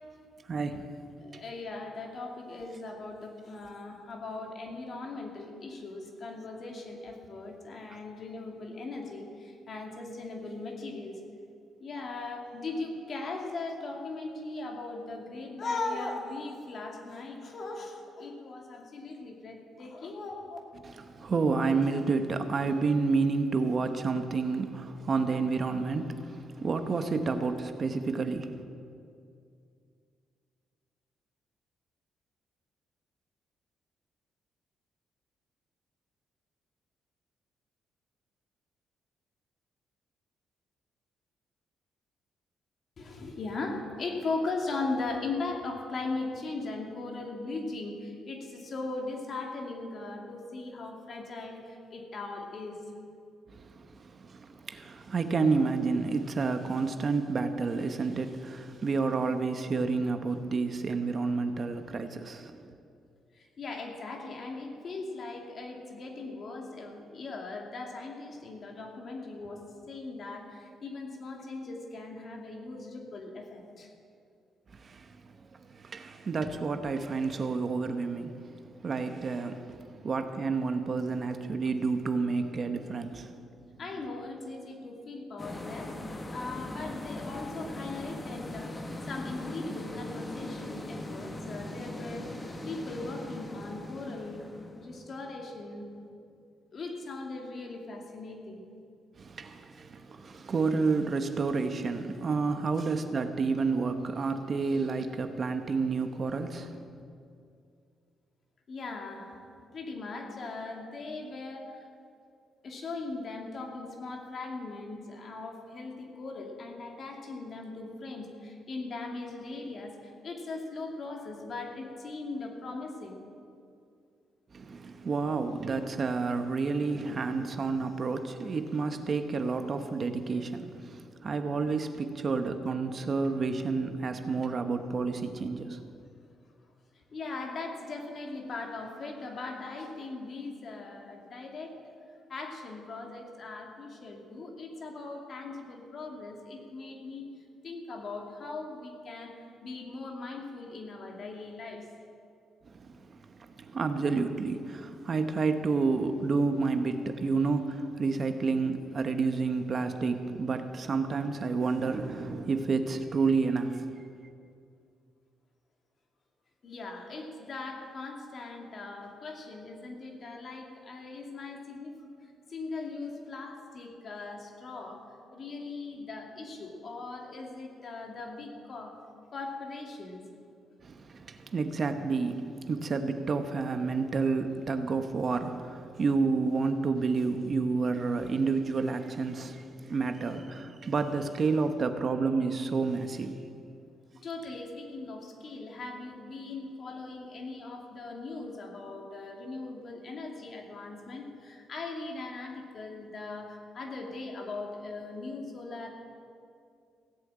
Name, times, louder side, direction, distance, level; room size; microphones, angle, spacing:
voice 1, 0.5-0.9 1.2-1.4 20.8-28.6 53.5-62.7 74.7-78.5 78.8-83.4 99.2-106.8 124.5-135.8 152.7-164.0 180.8-193.4, right 4 dB, 40° right, 1.0 m, -30 dB
voice 2, 1.2-11.2 11.8-20.6 43.0-52.8 63.3-69.6 69.9-73.9 83.8-92.3 92.6-94.5 94.7-95.9 96.7-98.6 108.7-109.4 109.7-111.9 112.6-123.2 137.1-141.7 142.3-147.3 147.6-149.4 149.6-151.8 166.6-172.1 172.5-175.0 175.3-178.9 179.3-180.2 194.2-205.9, left 3 dB, 50° left, 2.5 m, -39 dB
sound 1, 85.4-95.9, left 1 dB, 20° left, 1.3 m, -40 dB
17.0 x 7.7 x 8.8 m
cardioid pair, 110°, 0 cm